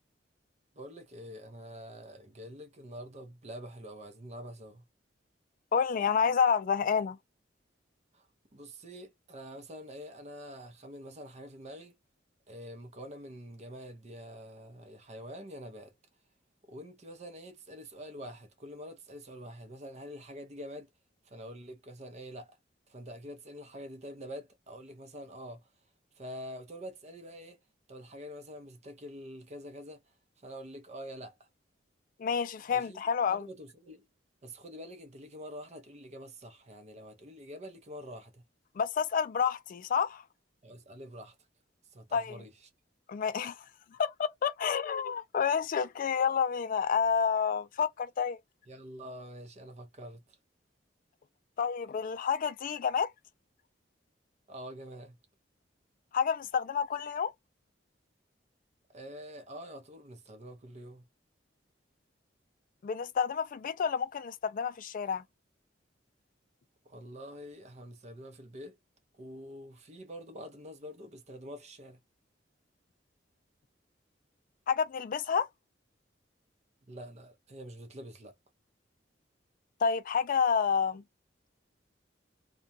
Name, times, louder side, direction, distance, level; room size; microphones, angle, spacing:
voice 1, 0.7-4.9 8.1-8.3 8.5-12.0 12.5-15.9 16.7-20.9 21.2-22.5 22.9-25.7 26.2-27.6 27.9-30.0 30.4-31.5 32.7-33.0 33.3-34.1 34.4-38.4 40.6-41.4 41.9-42.7 48.7-50.4 54.5-55.2 58.9-61.1 66.8-68.8 69.1-72.0 76.9-78.3, equal, 40° right, 0.7 m, -46 dB
voice 2, 5.7-7.2 32.2-33.5 38.8-40.2 42.1-42.3 43.1-43.6 44.0-48.4 51.6-53.1 56.1-57.3 62.8-65.2 74.7-75.5 79.8-81.0, left 6 dB, 50° left, 0.3 m, -29 dB
2.2 x 2.2 x 2.6 m
head